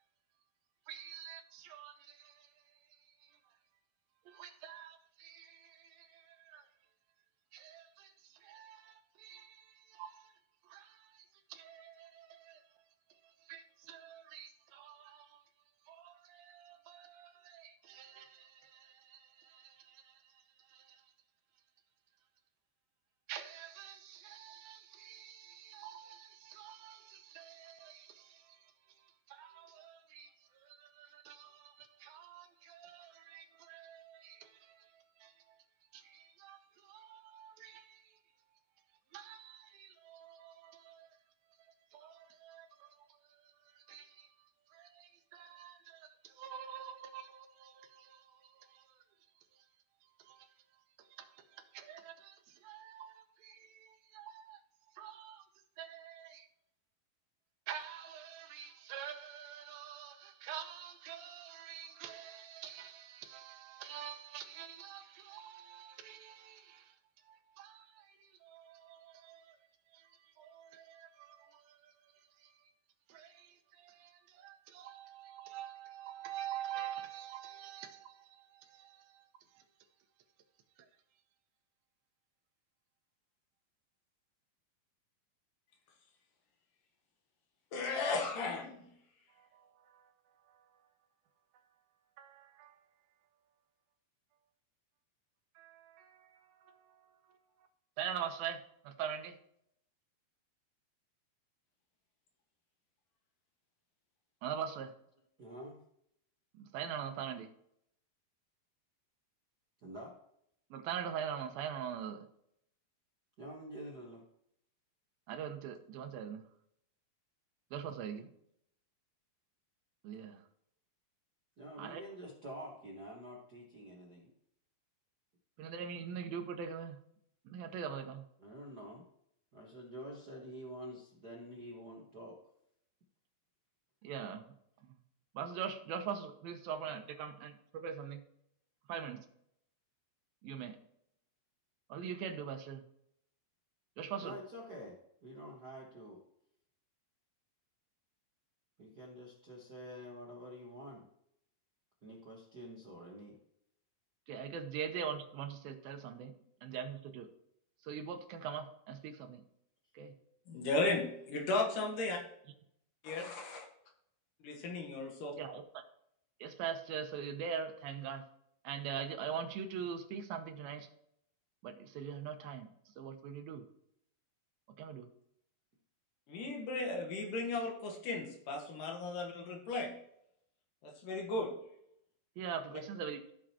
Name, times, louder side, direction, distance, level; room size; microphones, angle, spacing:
voice 1, 0.9-2.5 4.3-6.6 7.5-8.1 8.4-10.3 10.7-12.6 13.5-15.4 15.9-20.1 20.7-21.0 23.3-28.6 29.3-30.3 30.6-35.3 35.9-38.0 39.1-41.1 41.9-43.0 43.8-44.3 44.7-48.8 50.2-50.5 51.1-54.6 55.0-55.4 55.8-56.5 57.7-66.9 67.3-69.6 69.9-70.1 70.4-71.9 73.1-79.2 89.5-90.1 92.2-92.8 95.6-97.2 98.0-99.4 104.4-104.9 106.5-107.5 110.7-112.3 115.3-116.4 117.7-118.3 120.0-120.4 121.8-122.0 125.6-127.0 127.5-128.2 134.0-134.5 135.3-138.2 138.9-139.2 140.4-140.8 141.9-142.8 144.0-144.4 154.3-156.3 156.6-157.3 157.8-159.4 159.9-160.1 165.4-165.8 166.4-168.2 168.6-170.9 171.6-173.6 174.8-175.1 182.4-183.2, right 8 dB, 85° right, 2.8 m, -44 dB
voice 2, 87.7-88.9 160.5-162.2 163.0-163.7 164.4-165.3 176.3-179.9 180.8-181.5 182.7-182.8, left 2 dB, 70° left, 3.0 m, -35 dB
voice 3, 105.4-105.8 107.3-107.4 109.8-110.1 113.4-114.2 121.6-124.3 128.4-129.0 129.5-132.4 144.2-146.2 148.8-151.0 152.0-153.4 156.4-156.5, equal, 65° right, 0.9 m, -48 dB
15.0 x 6.2 x 2.9 m
omnidirectional pair, 4.1 m